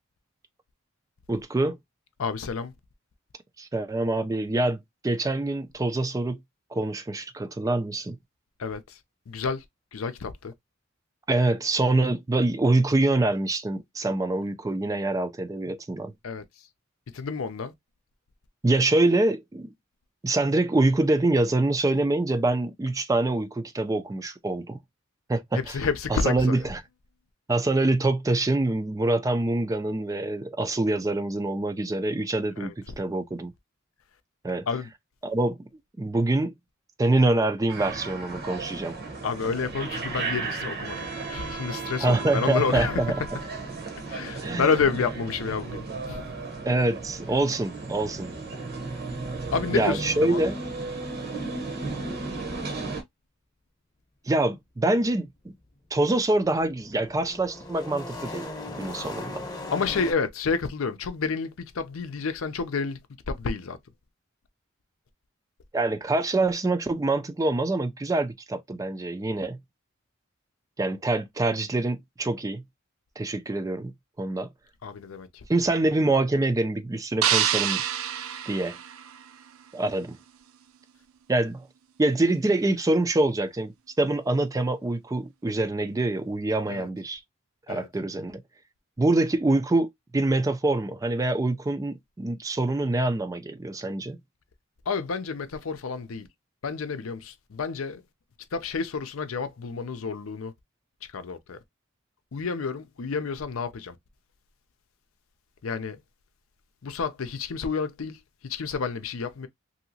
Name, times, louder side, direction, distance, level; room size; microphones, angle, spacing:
voice 1, 1.3-1.8 3.6-6.4 6.7-8.2 11.3-16.1 18.6-19.7 20.2-24.8 25.3-25.8 26.1-26.8 27.5-33.5 34.4-34.7 35.2-35.7 36.0-36.6 37.0-39.0 42.0-43.2 44.4-44.7 46.7-48.3 49.7-50.6 54.3-55.5 55.9-59.5 65.7-69.6 70.8-72.6 73.2-74.5 75.5-77.8 78.5-78.8 79.7-80.2 81.3-81.7 82.0-87.2 87.7-88.4 89.0-94.2, right 2 dB, 15° right, 0.3 m, -25 dB
voice 2, 2.2-2.7 8.6-9.0 9.3-9.6 9.9-10.5 16.2-16.4 17.1-17.7 25.5-26.6 32.6-32.7 34.7-34.9 39.2-43.2 44.1-46.2 49.5-50.4 59.7-63.0 63.3-63.8 74.8-75.4 86.7-86.9 87.7-87.9 94.9-96.3 96.6-98.0 98.5-100.5 101.1-101.6 102.3-104.0 105.6-106.0 106.8-109.5, left 5 dB, 85° left, 0.5 m, -30 dB
sound 1, 37.7-53.0, right 3 dB, 50° right, 0.9 m, -35 dB
sound 2, 56.3-60.1, left 2 dB, 20° left, 0.7 m, -38 dB
sound 3, 77.2-79.5, right 10 dB, 85° right, 0.4 m, -27 dB
2.9 x 2.7 x 2.7 m
head